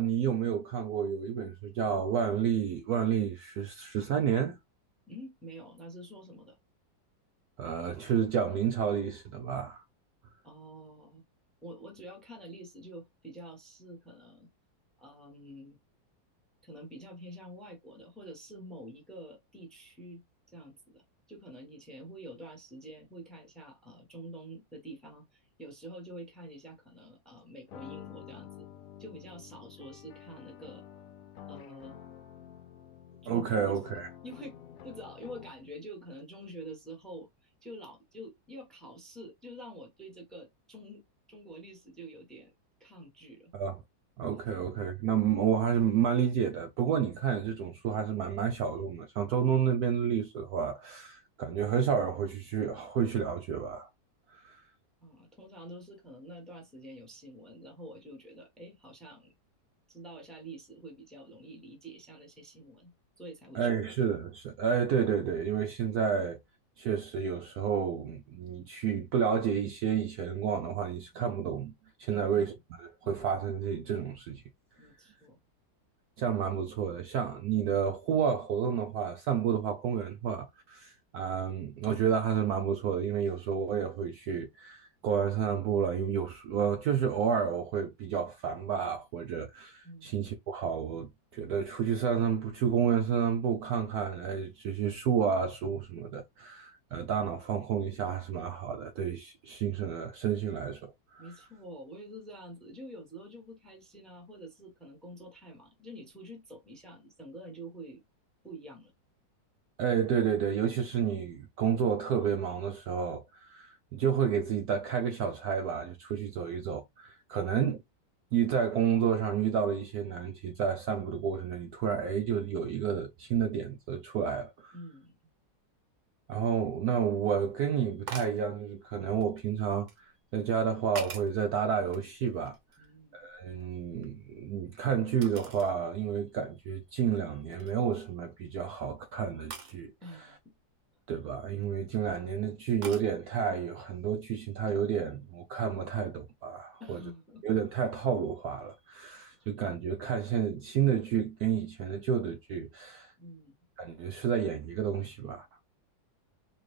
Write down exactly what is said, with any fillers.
你有没有看过有一本书叫《万历万历十十三年》？嗯，没有，那是说什么的？呃，就是讲明朝历史的吧？哦，我我主要看的历史就比较是可能，嗯，可能比较偏向外国的，或者是某一个地区这样子的。就可能以前会有段时间会看一下呃中东的地方，有时候就会看一下可能呃美国、英国这样子，就比较少说是看那个呃中 OK 国历 OK，史，因为不知道，因为感觉就可能中学的时候就老就又要考试，就让我对这个中中国历史就有点抗拒了。呃，OK OK，那么我还是蛮理解的。不过你看这种书还是蛮蛮小众的，像中东那边的历史的话，感觉很少人会去去会去了解吧。啊，通常都是可能那段时间有新闻，然后我就觉得，哎，好像知道一下历史会比较容易理解一下那些新闻，所以才会去哎，看。是的，是，哎，对对对，因为现在确实有时候嗯你去不了解一些以前的过往的话，你是看不懂现在为什么会发生这这种事情。没错。这样蛮不错的。像你的户外活动的话，散步的话，公园的话，嗯，我觉得还是蛮不错的。因为有时候我也会去公园散散步了，因为有时呃，就是偶尔我会比较烦吧，或者嗯，心情不好，我觉得出去散散步，去公园散散步，看看哎这些树啊、植物什么的，呃，大脑放空一下还是蛮好的，对心心身的身心来说。没错，我也是这样子，就有时候就不开心啊，或者是可能工作太忙，就你出去走一下，整个人就会不一样了。哎，对对对，尤其是你工作特别忙的时候，你就会给自己带开个小差吧，就出去走一走。可能你在工作上遇到了一些难题，在散步的过程中，你突然哎就有一个新的点子出来了。嗯然后，那我跟你不太一样，就是可能我平常在家的话，我会再打打游戏吧。嗯。嗯，你看剧的话，因为感觉近两年没有什么比较好看的剧。对吧？因为近两年的剧有点太，有很多剧情它有点我看不太懂吧，或者有点太套路化了，就感觉看现在新的剧跟以前的旧的剧，嗯。感觉是在演一个东西吧。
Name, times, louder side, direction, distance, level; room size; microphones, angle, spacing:
voice 1, 0.0-4.6 7.6-9.8 33.3-34.1 43.5-43.8 44.2-53.9 54.3-54.6 63.5-66.4 66.8-71.7 72.0-74.4 76.2-101.3 109.8-117.8 118.3-124.7 126.3-132.6 133.1-139.9 140.2-140.3 141.1-147.0 147.4-153.1 153.8-155.5, right 7 dB, 75° right, 0.9 m, -30 dB
voice 2, 5.1-6.6 10.4-11.2 11.6-14.5 15.0-15.8 16.6-20.2 20.5-28.7 29.0-30.8 31.5-32.0 33.2-34.6 34.8-41.0 41.3-42.5 42.8-43.5 44.3-44.4 55.0-59.3 59.9-63.7 72.1-72.4 74.8-75.4 89.8-90.2 101.2-108.0 108.4-108.9 124.7-125.2 132.8-133.1 140.0-140.4 146.8-147.4 149.4-149.5 153.2-153.5, right 1 dB, ahead, 0.9 m, -47 dB
Clean Guitar, 27.7-35.7, left 10 dB, 70° left, 0.8 m, -50 dB
sound 1, 128.1-128.4 129.2-130.0 130.6-131.4 131.9-133.0 133.3-134.6 135.2-135.8 136.2-136.3 137.0-137.2 137.5-138.0 139.5-139.8 141.5-142.0 142.8-143.1, right 5 dB, 50° right, 1.0 m, -44 dB
4.2 x 2.7 x 3.1 m
omnidirectional pair, 2.0 m